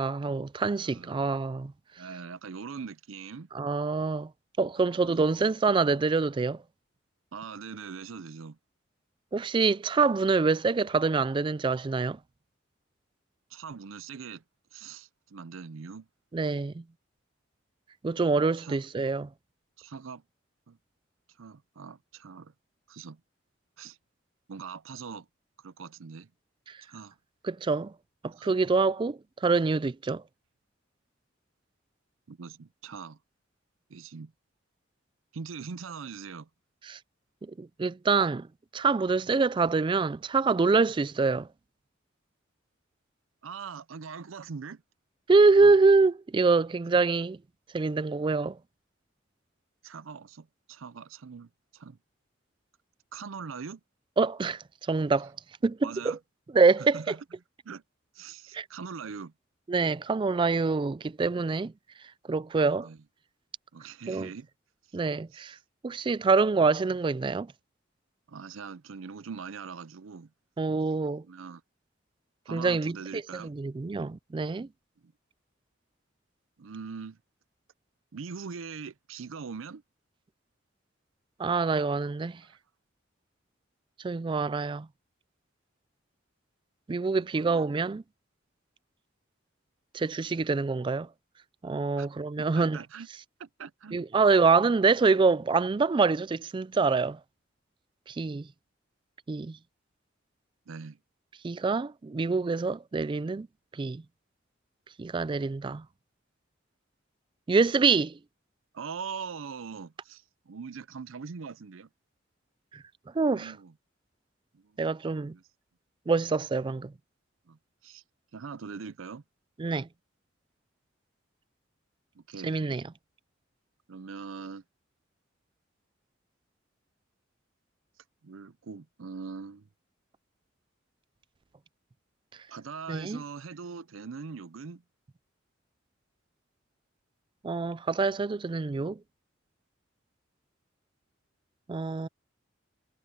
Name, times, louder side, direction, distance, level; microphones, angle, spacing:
voice 1, 0.0-1.7 3.5-4.3 4.6-6.6 9.3-12.2 16.3-16.8 18.0-19.3 26.7-26.8 27.4-27.9 28.2-30.2 36.9-37.0 37.4-38.5 38.7-41.5 45.3-47.4 47.7-48.6 54.2-55.3 55.6-56.2 56.5-57.1 58.5-58.6 59.7-61.7 62.3-62.9 64.1-64.3 64.9-65.6 65.8-67.5 70.6-71.2 72.5-74.7 81.4-82.4 84.0-84.9 86.9-88.0 89.9-91.1 91.6-92.8 93.9-97.2 98.1-98.5 99.3-99.6 101.4-103.5 103.7-104.0 105.0-105.8 107.5-108.2 112.7-112.8 113.1-113.5 114.8-115.3 116.1-116.9 119.6-119.9 122.4-122.8 132.9-133.2 137.4-139.0 141.7-142.1, right 4 dB, 25° right, 0.3 m, -25 dB
voice 2, 0.8-1.2 2.0-3.5 4.8-5.3 7.3-8.6 13.5-14.4 14.7-16.1 18.6-18.8 19.8-20.2 20.7-20.8 21.4-22.5 22.9-23.2 23.8-24.0 24.5-25.3 25.6-26.3 26.8-27.1 28.4-28.6 32.3-33.2 33.9-34.3 35.3-36.5 43.4-44.8 45.6-45.7 46.9-47.0 49.8-52.0 53.1-53.8 55.8-56.2 56.9-57.2 57.6-57.8 58.1-59.3 62.5-63.0 63.7-64.5 65.3-65.6 68.3-70.3 71.2-71.6 72.5-73.5 75.0-75.1 76.6-77.2 78.1-79.8 82.4-82.6 87.2-87.8 92.0-92.1 92.6-93.1 93.4-94.1 100.7-101.0 108.7-111.9 113.3-113.7 114.5-115.4 117.5-118.0 118.3-119.2 122.1-122.6 123.9-124.6 128.2-129.7 132.5-134.8, right 5 dB, 90° right, 0.5 m, -42 dB
head